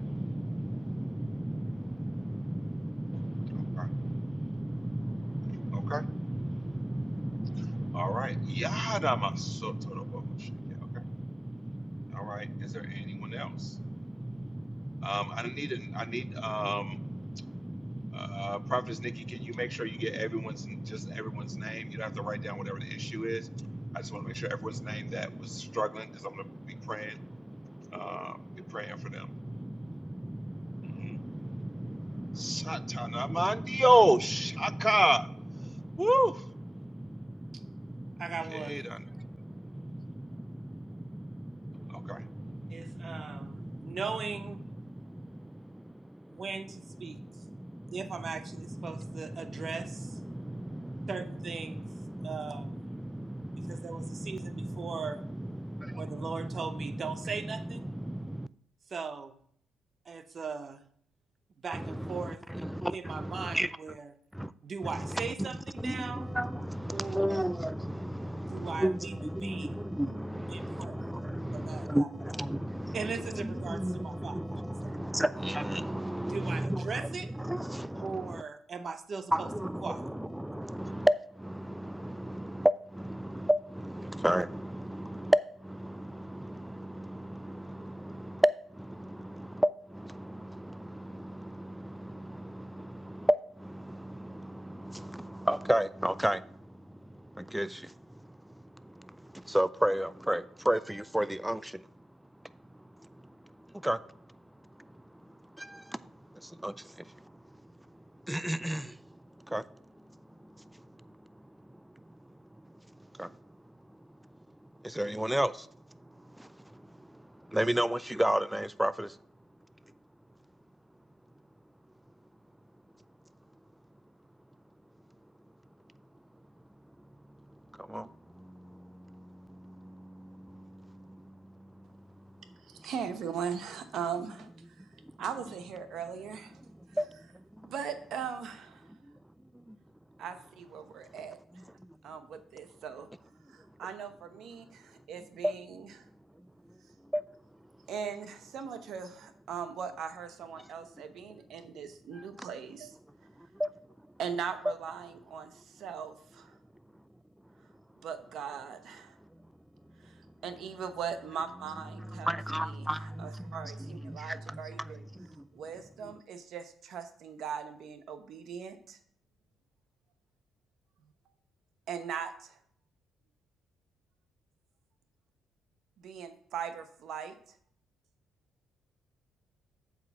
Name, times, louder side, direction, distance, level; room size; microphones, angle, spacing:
voice 1, 0.0-44.2 44.5-58.5 61.7-63.8 64.3-64.5 64.8-65.5 65.8-78.4 79.3-119.5 119.8-120.0 120.3-120.4 120.9-121.0 122.1-122.3 122.9-123.0 123.4-123.6 123.9-124.1 125.0-125.3 125.7-132.9 134.8-135.2 136.6-137.7 138.8-139.8 140.1-140.2 140.8-141.2 141.5-142.0 143.6-143.9 144.6-146.0 146.3-147.9 150.6-150.8 151.3-151.4 151.7-151.8 152.1-152.5 153.1-154.2 154.6-154.7 156.7-158.1 159.2-160.3 161.9-165.5 166.0-166.1, right 1 dB, 5° right, 0.4 m, -34 dB
voice 2, 38.2-38.7 42.7-44.7 46.3-47.2 47.9-50.2 51.1-51.9 52.2-52.9 53.7-55.2 56.0-57.9 58.9-59.4 60.1-60.8 61.6-62.4 62.9-63.9 64.6-66.3 66.9-67.4 68.5-69.1 69.4-69.7 70.5-71.0 71.5-72.1 72.9-74.4 76.3-77.3 78.0-79.5 79.8-80.0, right 5 dB, 45° right, 0.8 m, -39 dB
voice 3, 132.7-134.5 135.2-136.6 136.9-137.0 137.6-138.9 140.2-141.4 142.0-143.1 143.5-145.8 147.9-152.9 154.2-156.5 158.0-159.2 160.0-160.1 160.4-162.4 163.2-165.0 165.5-169.0 171.9-172.6 176.0-177.3, right 7 dB, 75° right, 1.0 m, -39 dB
7.8 x 4.8 x 5.9 m
cardioid pair, 90°, 0 cm